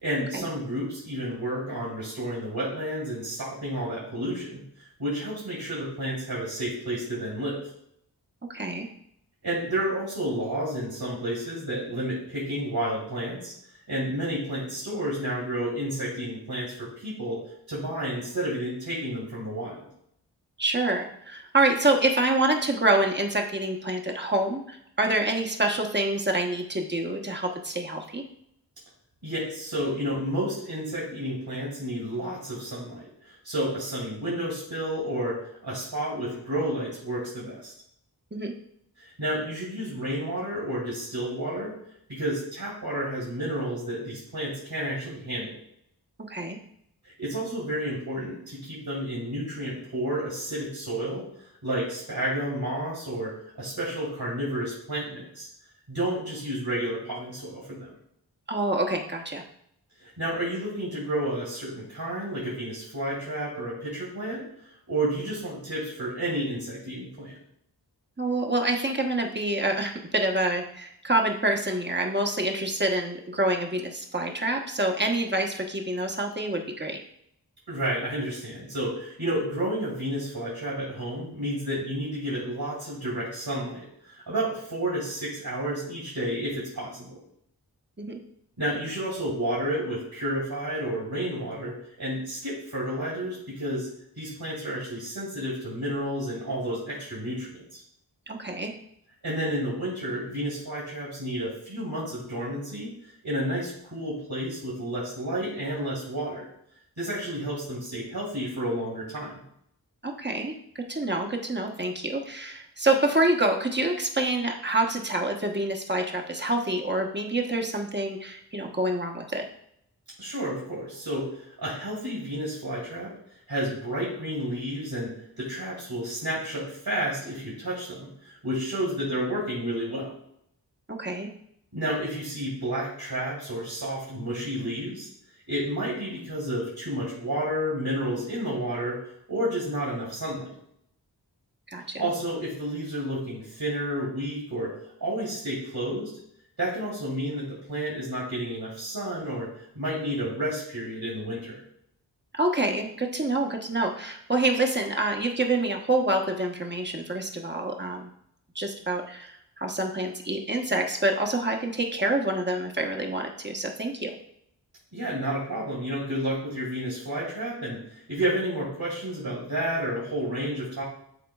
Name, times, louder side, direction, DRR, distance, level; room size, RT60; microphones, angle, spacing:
voice 1, 0.0-7.6 9.4-13.5 13.9-17.4 17.7-19.9 29.2-37.7 39.0-41.7 42.1-45.6 47.0-51.2 51.6-55.5 55.9-57.9 60.0-67.4 77.7-87.2 88.6-93.9 94.2-97.8 99.2-106.5 107.0-109.3 120.2-123.1 123.5-130.1 131.7-135.1 135.5-139.0 139.3-140.5 142.0-144.7 145.0-146.1 146.6-149.5 149.7-151.6 164.9-170.8, right 1 dB, 60° right, -6 dB, 2.8 m, -31 dB
voice 2, 8.5-8.9 20.6-28.2 38.3-38.5 46.3-46.6 58.5-59.4 68.2-77.0 88.0-88.2 98.3-98.7 110.0-110.5 110.9-119.4 130.9-131.3 141.7-142.1 152.3-158.1 158.5-164.2, right 2 dB, 25° right, 2 dB, 1.1 m, -27 dB
12.0 x 4.3 x 2.4 m, 0.72 s
wide cardioid pair, 45°, 42 cm